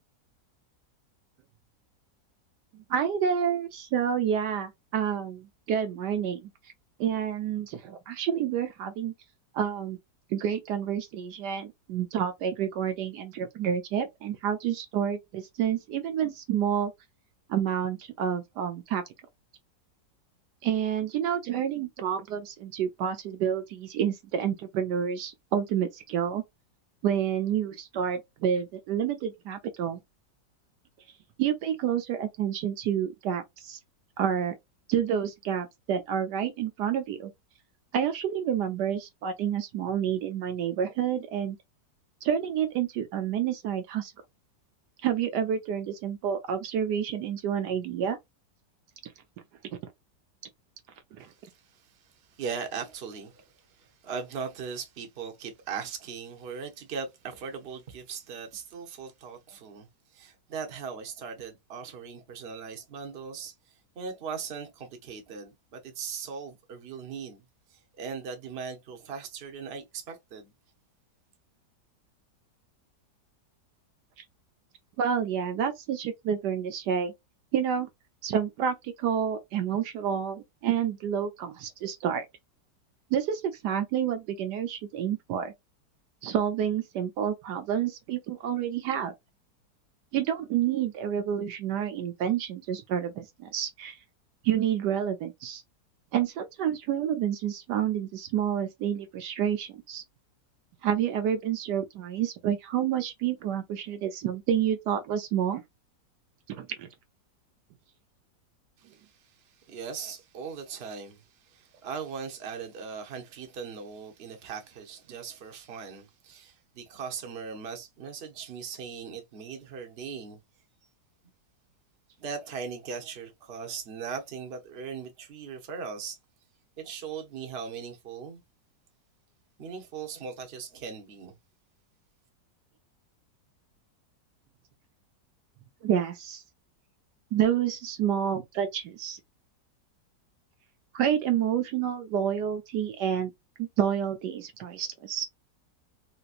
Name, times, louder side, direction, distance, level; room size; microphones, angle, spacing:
voice 1, 2.9-6.5 7.0-9.1 9.5-10.0 10.3-16.9 17.5-19.0 20.6-26.4 27.0-30.0 31.4-33.8 34.2-34.5 34.9-37.3 37.9-41.6 42.2-44.1 45.0-48.2 51.2-51.3 75.0-77.1 77.5-77.9 78.2-82.3 83.1-85.5 86.2-89.1 90.1-94.0 94.4-95.6 96.1-100.0 100.8-105.6 106.5-106.9 135.8-136.4 137.3-139.2 140.9-143.3 143.6-145.3, right 9 dB, 75° right, 1.2 m, -29 dB
voice 2, 51.2-63.5 63.9-67.4 67.7-70.5 108.8-120.4 122.2-126.2 126.8-128.4 129.6-131.3, right 6 dB, 45° right, 1.0 m, -39 dB
3.3 x 2.9 x 2.4 m
omnidirectional pair, 1.9 m